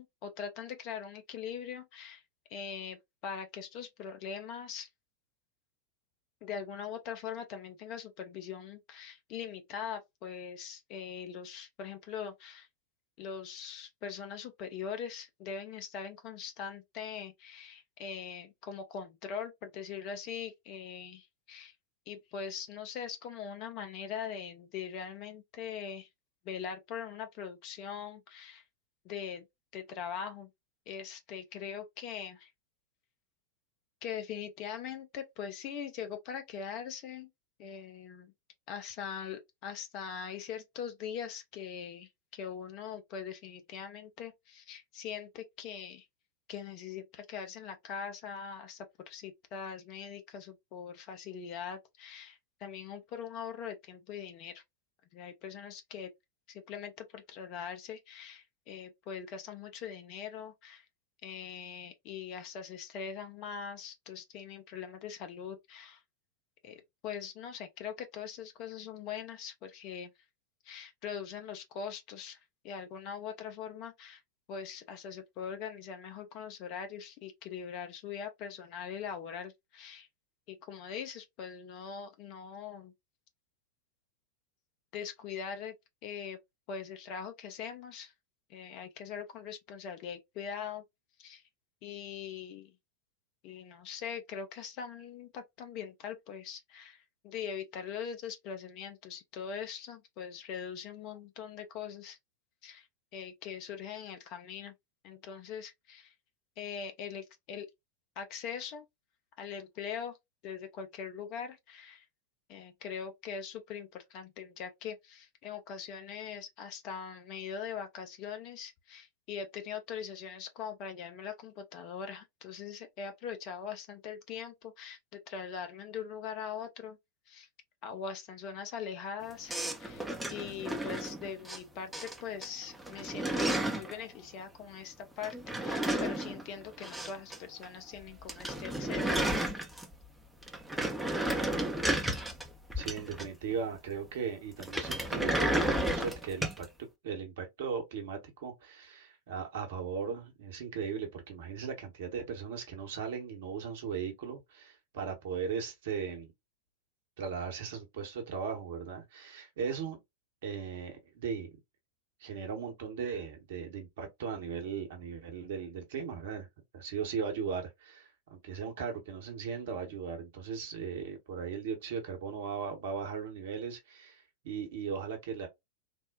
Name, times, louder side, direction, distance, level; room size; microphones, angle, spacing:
voice 1, 0.0-2.2 2.5-4.9 6.4-12.7 13.2-21.7 22.1-26.1 26.4-28.6 29.0-29.4 29.7-30.5 30.9-32.5 34.0-37.3 37.6-38.3 38.7-46.1 46.5-54.6 55.1-56.1 56.5-60.8 61.2-66.0 66.6-70.1 70.6-72.4 72.6-74.2 74.5-80.1 80.5-82.9 84.9-85.7 86.0-86.4 86.7-88.1 88.5-90.8 91.2-91.4 91.8-92.7 93.4-102.2 102.6-102.9 103.1-104.7 105.0-106.1 106.6-107.7 108.2-108.9 109.4-110.2 110.4-112.1 112.5-127.0 127.3-127.5 127.8-129.5 129.8-139.2, left 7 dB, 40° left, 0.7 m, -42 dB
sound 1, 129.5-131.6 131.9-132.5 132.7-133.9 135.2-137.4 137.6-137.7 138.0-138.1 138.3-140.0 140.4-143.5 144.6-146.6, right 1 dB, 5° right, 0.6 m, -32 dB
voice 2, 142.8-146.7 147.0-156.3 157.2-160.0 160.4-161.5 162.2-166.5 166.7-175.5, right 6 dB, 55° right, 1.0 m, -38 dB
3.5 x 2.1 x 2.3 m
figure-of-eight pair, 90°, 0 cm